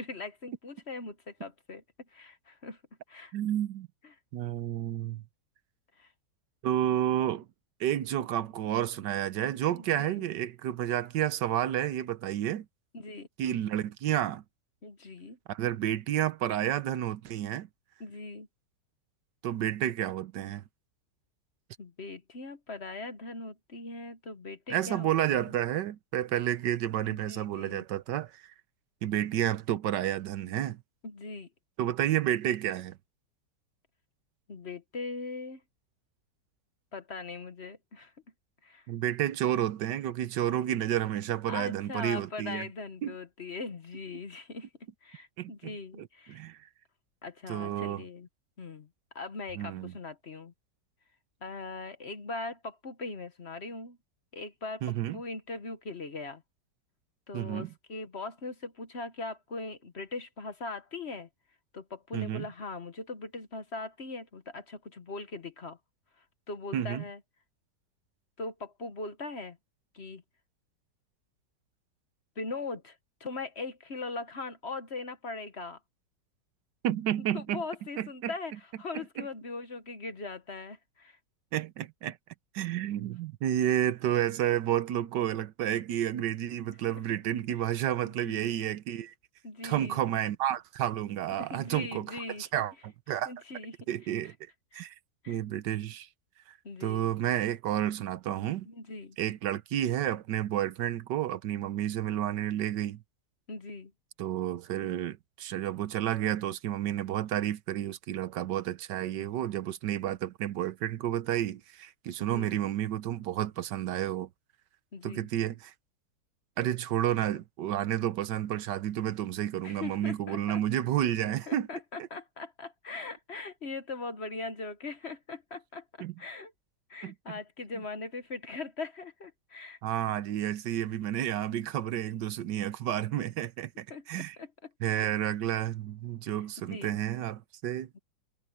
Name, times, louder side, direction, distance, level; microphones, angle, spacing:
voice 1, 0.0-1.8 2.1-2.8 3.1-3.3 4.0-4.1 6.0-6.1 9.7-10.3 12.9-13.3 14.8-15.4 18.0-18.5 21.8-25.5 27.1-27.8 31.0-31.5 34.5-35.6 36.9-38.1 38.6-38.9 41.5-46.5 47.2-48.3 48.6-48.9 49.1-50.5 51.4-54.0 54.3-56.4 57.3-61.3 61.7-65.8 66.5-67.2 68.4-69.6 69.9-70.2 72.4-75.8 77.3-81.2 88.0-88.7 89.4-90.0 91.4-92.5 93.2-93.9 94.2-94.3 94.7-94.9 95.2-95.4 96.6-97.1 98.7-99.2 103.5-103.9 112.3-112.5 114.9-115.3 119.6-120.6 121.5-125.8 126.2-126.5 126.9-129.8 133.9-135.1 136.7-136.9 137.9-138.0, left 3 dB, 40° left, 1.3 m, -40 dB
voice 2, 3.3-3.9 4.3-5.2 6.6-7.5 7.8-12.7 13.4-14.4 15.5-17.7 19.4-20.6 24.7-28.5 29.0-30.8 31.8-33.0 38.9-42.7 43.0-43.2 45.4-45.7 46.0-46.6 47.5-48.0 49.5-49.9 54.8-55.2 57.3-57.7 62.1-62.5 66.7-67.0 76.8-77.6 78.0-78.3 79.2-79.3 81.5-82.2 82.5-89.1 89.6-92.2 92.5-93.3 93.9-94.3 94.7-94.9 95.3-96.1 96.8-98.7 99.2-103.0 104.2-114.3 115.0-115.7 116.6-121.7 126.0-126.1 127.0-127.1 129.8-134.4 134.8-137.9, right 11 dB, 80° right, 1.4 m, -30 dB
omnidirectional pair, 1.9 m